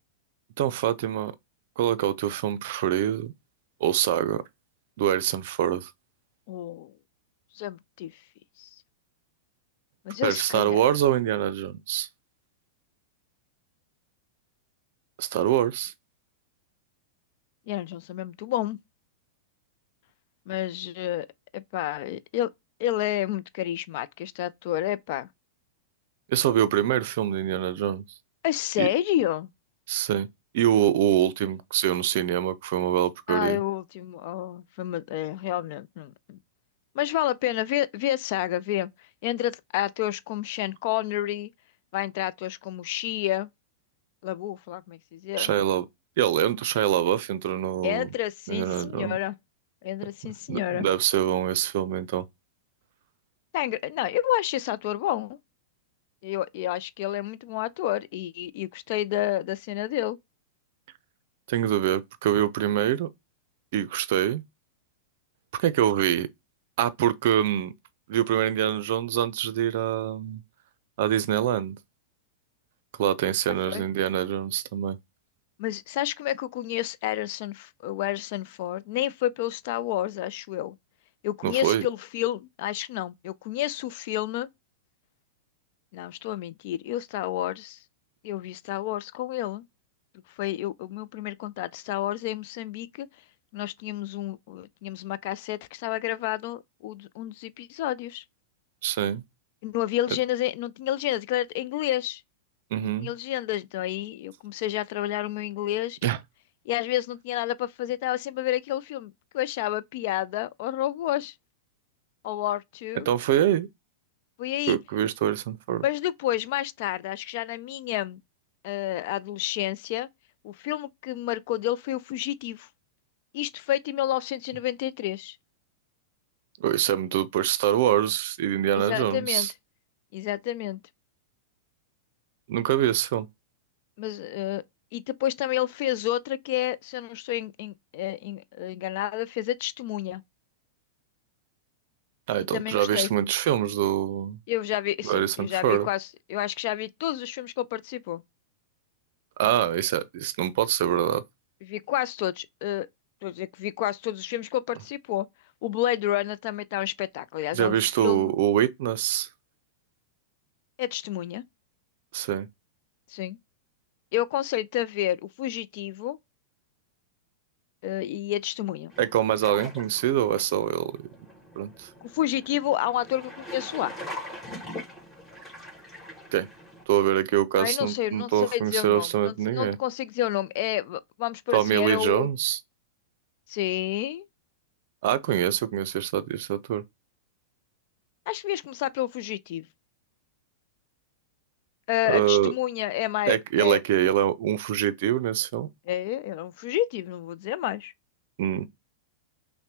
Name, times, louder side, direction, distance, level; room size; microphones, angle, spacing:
voice 1, 0.6-1.3 1.8-3.3 3.8-4.4 5.0-5.9 10.2-12.1 15.2-15.9 26.3-28.0 28.8-28.9 29.9-30.3 30.5-33.6 45.4-45.8 46.2-48.1 48.5-49.2 50.2-52.2 61.5-63.1 63.7-64.4 65.5-66.3 66.8-67.7 68.1-70.4 71.0-71.8 73.0-75.0 81.4-81.9 98.8-99.2 102.7-103.1 106.0-106.2 113.0-113.7 114.7-115.8 126.6-129.5 132.5-133.3 142.3-144.4 145.0-145.9 149.4-151.2 157.5-159.3 162.1-162.5 169.0-170.9 171.6-171.9 176.3-176.5 176.9-179.8 181.5-182.6 185.0-186.8 192.1-192.5 193.3-195.7 198.4-198.7, right 11 dB, 65° right, 0.5 m, -24 dB
voice 2, 6.5-6.9 7.5-8.1 8.6-8.7 10.1-10.8 17.7-18.8 20.5-21.3 21.5-22.5 22.8-25.3 28.4-29.5 33.3-36.4 37.0-38.9 39.2-41.5 41.9-43.5 44.2-45.5 47.8-49.3 49.8-50.9 53.5-55.4 56.2-60.2 73.7-73.8 75.6-80.8 81.2-84.5 85.9-87.8 88.2-89.6 90.4-93.1 93.5-98.2 99.6-102.2 102.8-106.0 106.7-111.3 112.2-113.1 114.4-114.8 115.8-118.2 118.6-120.1 120.4-122.7 123.3-125.4 128.7-129.5 130.1-130.8 134.0-134.6 134.9-140.2 142.5-143.1 144.5-148.2 151.6-152.9 153.2-155.3 155.6-158.3 160.8-161.4 163.1-163.4 164.1-166.2 167.8-168.9 172.0-173.9 177.6-182.3 183.5-184.2 188.3-189.7 191.9-193.8 195.9-197.9, left 14 dB, 60° left, 0.3 m, -29 dB
sound 1, 168.9-176.8, left 1 dB, 15° left, 2.2 m, -42 dB
5.8 x 2.1 x 2.9 m
hypercardioid pair, 110°, 0 cm